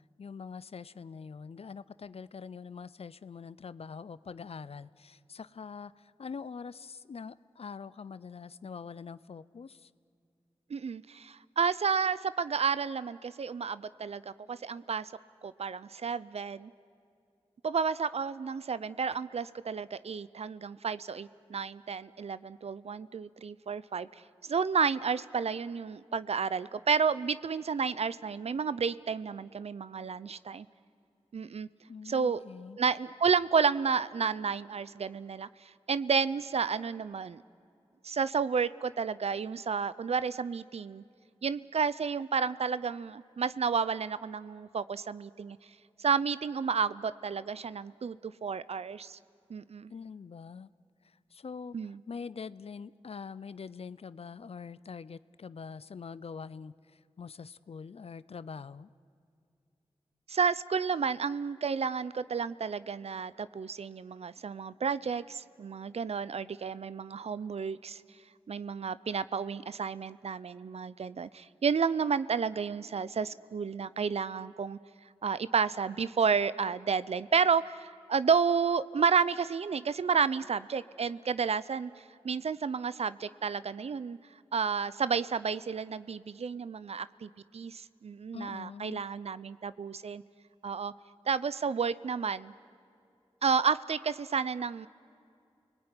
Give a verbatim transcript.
Yung mga session na yun, gaano katagal karaniwan ang mga session mo ng trabaho o pag-aaral? Saka anong oras ng araw ka madalas nawawalan ng focus? Mm. Ah, sa sa pag-aaral naman kasi umaabot talaga ako kasi ang pasok ko parang seven. Pumapasok ako ng seven pero ang class ko talaga eight hanggang five. So eight, nine, ten, eleven, twelve, one, two, three, four, five. So nine hours pala yun yung pag-aaral ko. Pero between sa nine hours na yun may mga break time naman kami, mga lunch time. Mm. Hmm, So okey. na kulang-kulang na na nine hours gano'n na lang. And then sa ano naman, sa sa work ko talaga yung sa kunwari sa meeting, yun kasi yung parang talagang mas nawawalan ako ng focus sa meeting, eh. Sa meeting umaabot talaga siya ng two to four hours. Mm. Ganun ba? So, Hmm. may deadline, ah, may deadline ka ba or target ka ba sa mga gawain mo sa school or trabaho? Sa school naman ang kailangan ko ta lang talaga na tapusin yung mga sa mga projects, yung mga gano'n or di kaya may mga homeworks, may mga pinapauwing assignment namin, yung mga gano'n. Yun lang naman talaga yung sa sa school na kailangan kong, ah, ipasa before, ah, deadline. Pero, ah, though marami kasi yun, eh, kasi maraming subject and kadalasan minsan sa mga subject talaga na yun, ah, sabay-sabay sila nagbibigay ng mga activities, mm, na Mm. kailangan naming tapusin, oo. Tapos sa work naman, ah, after kasi sana ng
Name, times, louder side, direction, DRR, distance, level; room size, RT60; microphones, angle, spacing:
voice 1, 0.2-9.9 31.9-32.8 49.9-50.7 51.0-58.9 88.3-89.0, left 5 dB, 65° left, 18 dB, 0.6 m, -44 dB
voice 2, 10.7-15.1 15.4-16.7 17.6-24.1 24.4-30.7 31.3-31.7 32.1-32.4 32.8-35.5 35.9-37.4 38.0-41.0 41.4-45.6 46.0-49.2 49.5-49.9 51.7-52.0 60.3-68.0 68.5-74.8 75.2-81.9 82.2-84.2 84.5-90.2 90.6-90.9 91.3-92.5 93.4-94.9, right 6 dB, 75° right, 16 dB, 0.6 m, -31 dB
30.0 x 20.0 x 9.7 m, 2.5 s
cardioid pair, 50°, 11 cm